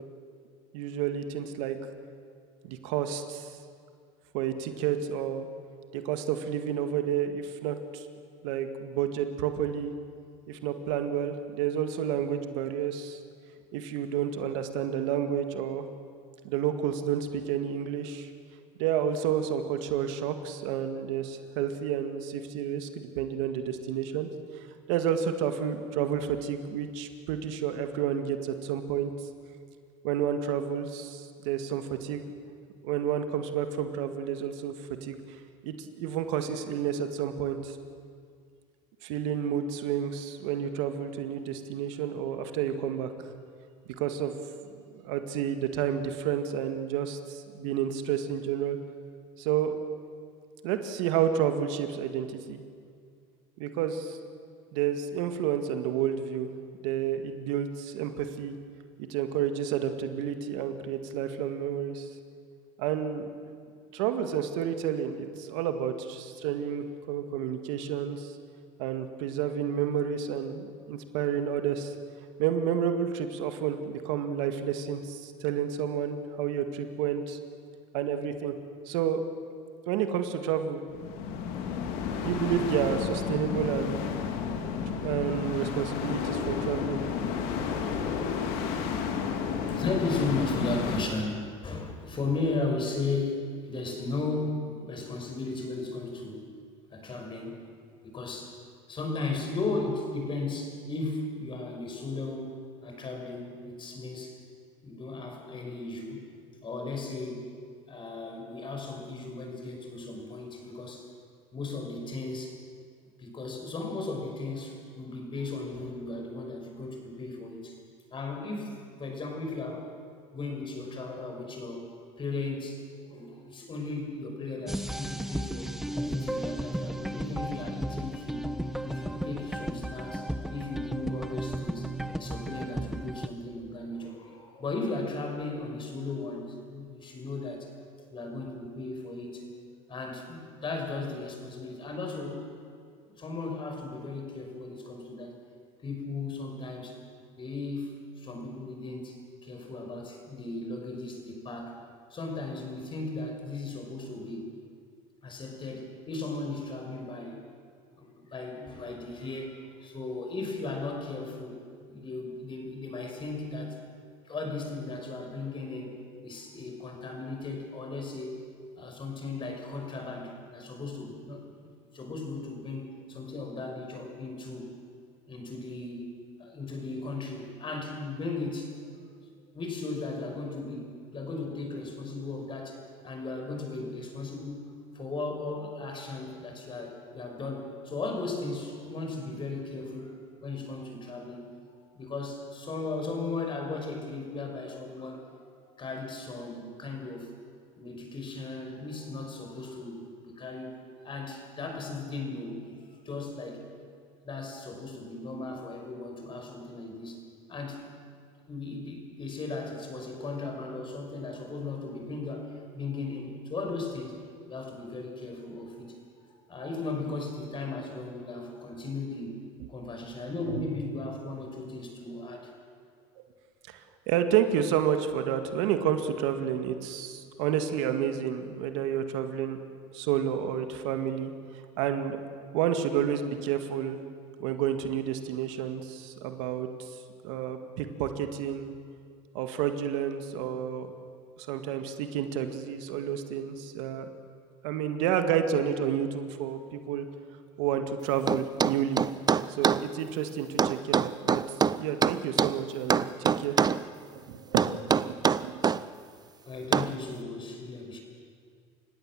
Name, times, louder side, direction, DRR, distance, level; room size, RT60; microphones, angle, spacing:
voice 1, 0.7-1.8 2.6-3.6 4.3-5.5 5.9-8.1 8.4-9.9 10.5-13.2 13.7-15.8 16.4-18.3 18.8-29.1 30.0-32.3 32.8-34.7 35.0-37.8 39.0-43.3 44.0-44.4 44.9-48.8 49.4-49.8 50.6-52.6 53.6-54.2 54.7-56.5 56.8-58.5 59.0-62.1 62.8-63.3 63.9-68.3 68.8-71.9 72.4-77.4 77.9-78.5 78.9-79.2 79.9-80.8 82.2-84.0 85.0-87.0 220.5-220.7 223.7-223.8 224.1-229.6 229.9-231.3 231.8-232.2 232.5-234.0 234.4-236.9 237.2-238.7 239.3-240.9 241.4-244.1 244.6-247.1 247.6-249.0 249.5-251.4 251.8-253.6 254.3-255.2 255.4-255.5, right 9 dB, 80° right, 8 dB, 1.9 m, -30 dB
sound 1, 80.9-91.0, left 6 dB, 70° left, 2.7 m, -31 dB
voice 2, 89.7-96.5 96.9-97.6 98.0-98.6 98.9-102.5 102.8-104.4 104.8-106.2 106.6-107.5 107.9-111.1 111.5-112.6 113.2-117.8 118.1-119.9 120.3-121.9 122.2-137.7 138.0-139.5 139.9-142.4 143.1-145.4 145.8-147.0 147.4-151.7 152.1-154.5 155.2-157.4 158.0-161.6 161.9-163.8 164.2-168.3 168.8-174.7 175.3-176.1 176.4-178.7 179.5-195.4 195.8-197.3 197.8-204.0 204.2-207.2 207.5-207.8 208.5-214.2 214.5-216.0 216.5-219.4 219.7-222.5 256.5-258.0, left 3 dB, 30° left, 3 dB, 6.0 m, -36 dB
sound 2, 124.7-133.3, right 1 dB, ahead, 1.1 m, -34 dB
sound 3, 248.3-249.8 250.6-252.6 252.9-253.8 254.6-255.8 256.7-256.9, right 6 dB, 25° right, 0.6 m, -24 dB
29.0 x 16.5 x 7.7 m, 2.2 s
supercardioid pair, 95°, 15 cm